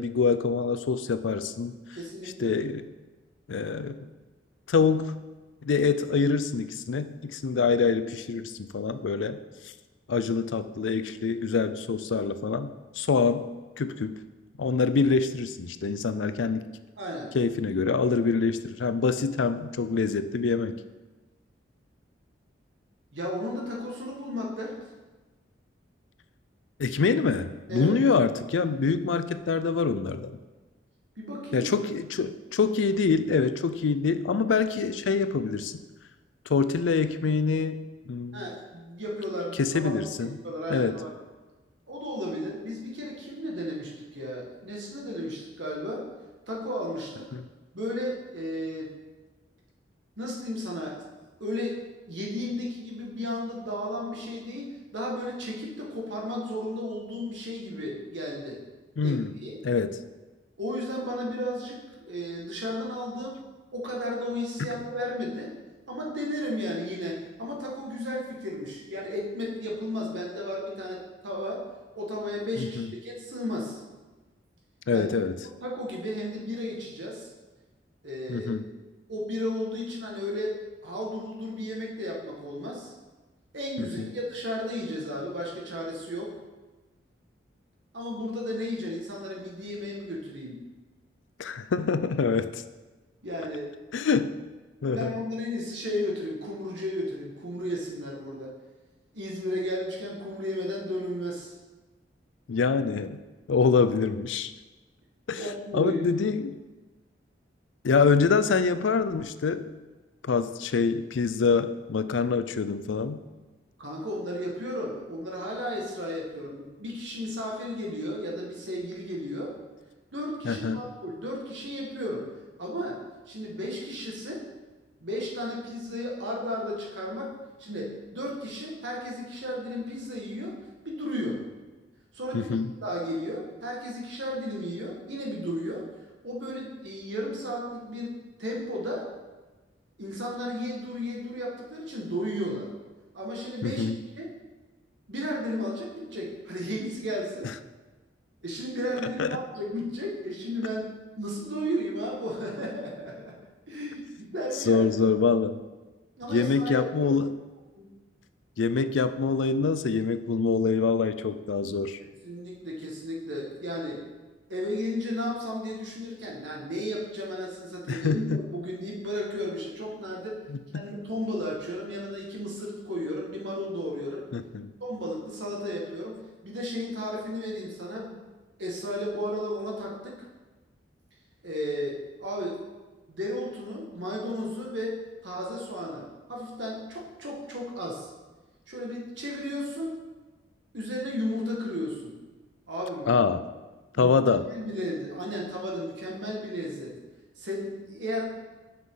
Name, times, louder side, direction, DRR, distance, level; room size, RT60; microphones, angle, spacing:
voice 1, 0.0-1.7 2.4-2.8 3.5-4.0 4.7-5.2 5.6-9.4 10.1-12.7 13.0-13.5 13.8-14.2 14.6-16.6 17.3-20.8 26.8-30.4 31.5-35.7 36.5-37.8 38.1-38.4 39.6-40.4 40.7-41.0 47.3-47.4 59.0-59.4 59.6-60.0 64.6-64.7 72.6-72.9 74.9-75.3 78.3-78.7 83.8-84.1 91.4-92.6 93.9-94.3 94.8-95.2 102.5-103.2 103.5-104.5 105.3-105.5 105.7-106.6 107.8-109.7 110.2-113.2 120.4-120.8 132.3-132.7 143.6-144.0 149.2-149.3 154.7-155.6 156.3-157.3 158.6-162.0 167.9-168.4 170.5-170.8 174.3-174.7 193.1-193.4 194.0-194.4, left 5 dB, 90° left, 12 dB, 0.4 m, -25 dB
voice 2, 1.9-2.6 17.0-17.3 23.1-24.7 27.7-27.9 31.2-31.7 38.3-39.9 40.2-41.1 41.9-46.0 46.5-47.3 47.7-48.9 50.2-51.0 51.4-51.8 52.1-58.6 59.0-59.6 60.6-61.8 62.1-63.4 63.7-65.5 65.9-71.6 72.0-73.8 74.9-75.1 75.4-77.3 78.0-78.6 79.1-80.6 80.8-82.9 83.5-86.3 87.9-90.6 93.2-93.7 94.9-98.5 99.1-101.5 105.4-106.0 113.8-119.5 120.1-122.3 122.6-123.0 123.3-124.4 125.0-127.3 127.6-130.5 130.8-131.4 132.1-132.6 132.8-135.9 136.2-139.1 140.0-142.7 143.1-143.9 144.2-144.3 145.1-147.5 148.4-150.9 151.2-153.3 153.7-154.9 156.2-157.2 157.8-157.9 162.2-164.0 164.5-170.4 170.7-174.2 174.8-176.2 176.4-178.2 178.6-180.1 181.4-182.6 183.1-188.1 188.7-189.9 190.7-192.2 192.7-193.2 194.0-194.1 194.4-196.9 197.4-198.2, left 1 dB, 75° right, -2 dB, 1.7 m, -34 dB
9.3 x 5.8 x 3.8 m, 1.2 s
head